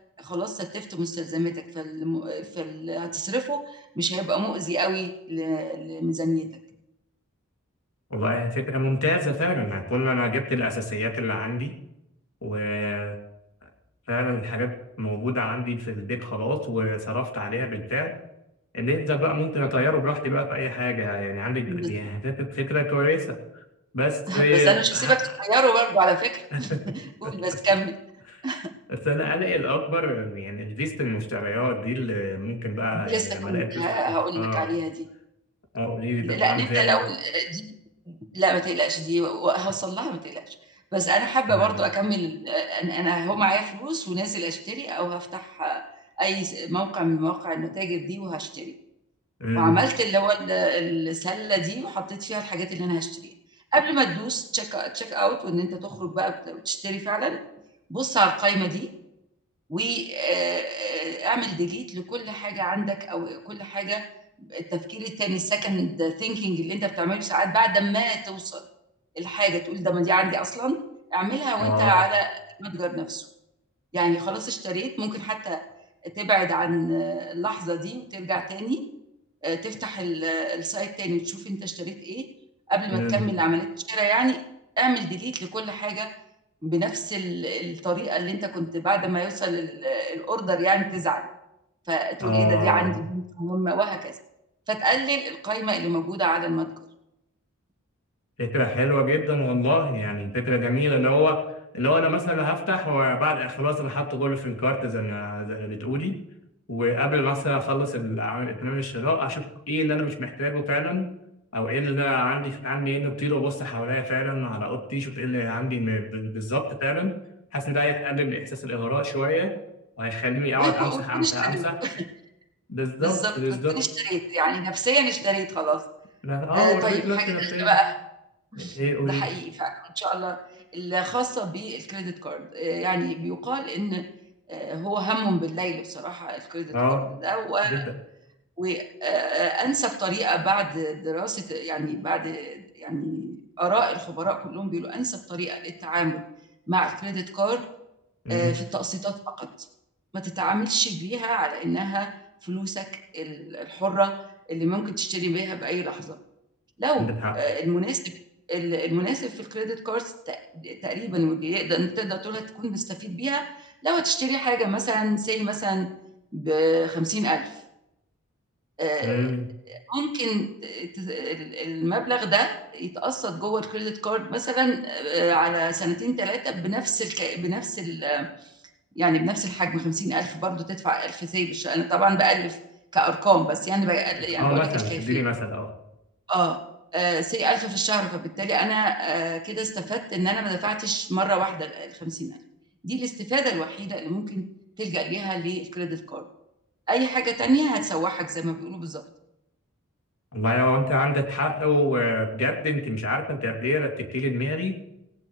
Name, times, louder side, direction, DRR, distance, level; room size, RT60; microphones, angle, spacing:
voice 1, 0.2-6.5 21.7-21.9 24.3-27.9 28.4-28.7 32.9-35.1 36.2-37.7 38.1-40.5 40.9-45.9 46.2-48.7 49.5-53.3 53.7-57.4 57.9-58.9 59.7-64.1 64.5-68.6 69.1-70.8 71.1-73.2 73.9-75.6 76.0-78.8 79.4-82.3 82.7-84.4 84.8-86.2 86.6-91.3 91.9-94.1 94.7-96.7 120.6-122.0 123.0-123.3 123.7-125.9 126.5-128.0 128.5-130.4 130.7-134.1 134.5-137.8 138.6-146.2 146.7-147.6 148.3-149.5 150.1-152.2 152.4-156.2 156.8-158.0 158.5-165.9 166.3-167.6 168.8-169.3 169.7-178.3 179.0-182.6 182.9-185.2 186.3-186.6 186.9-192.4 192.8-194.4 194.8-196.3 196.9-199.0, right 2 dB, 20° right, 5 dB, 1.1 m, -26 dB
voice 2, 8.1-11.7 12.4-13.2 14.1-14.7 15.0-18.1 18.7-23.4 23.9-25.1 28.3-28.4 28.9-33.8 34.3-34.7 35.7-37.0 41.5-41.7 49.4-49.7 71.6-71.9 82.9-83.2 92.2-92.9 98.4-101.4 101.7-106.1 106.7-111.1 111.5-117.1 117.5-119.5 120.0-121.7 122.7-123.8 126.2-127.7 128.5-129.2 136.7-137.0 137.6-137.8 148.2-148.6 157.0-157.3 169.0-169.5 184.4-185.7 200.3-204.8, left 1 dB, 85° left, 2 dB, 2.6 m, -25 dB
18.5 x 17.0 x 3.2 m, 0.85 s
head